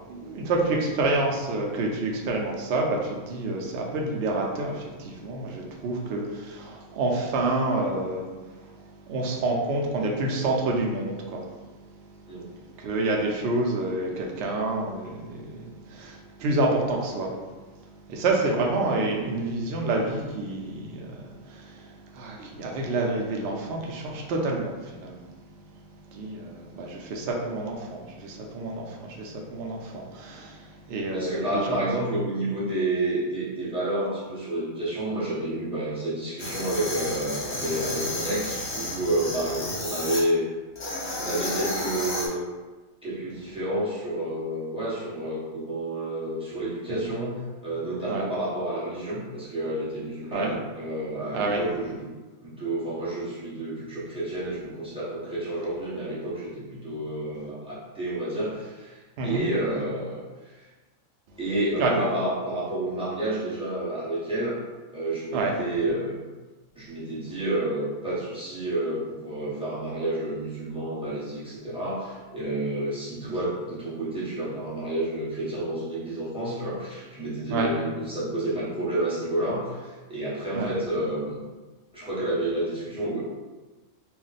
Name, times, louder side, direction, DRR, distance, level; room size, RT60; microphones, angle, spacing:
voice 1, 0.0-8.2 8.5-11.5 12.0-12.2 12.8-17.3 17.7-17.8 18.1-25.3 26.1-31.8 47.0-47.1 48.1-48.2 50.3-50.5 51.3-51.6 59.2-59.4 61.8-61.9 65.3-65.5 73.2-73.3 77.5-77.7 80.6-80.7, right 2 dB, 65° right, -1 dB, 0.7 m, -28 dB
voice 2, 31.0-40.4 41.2-42.4 43.0-52.0 52.4-60.2 61.4-64.6 64.9-66.2 66.8-81.4 81.9-83.2, right 1 dB, 5° right, -10 dB, 0.6 m, -30 dB
sound 1, 36.4-40.2 40.8-42.3, left 1 dB, 40° left, 0.7 m, -32 dB
2.4 x 2.1 x 3.9 m, 1.2 s
omnidirectional pair, 1.5 m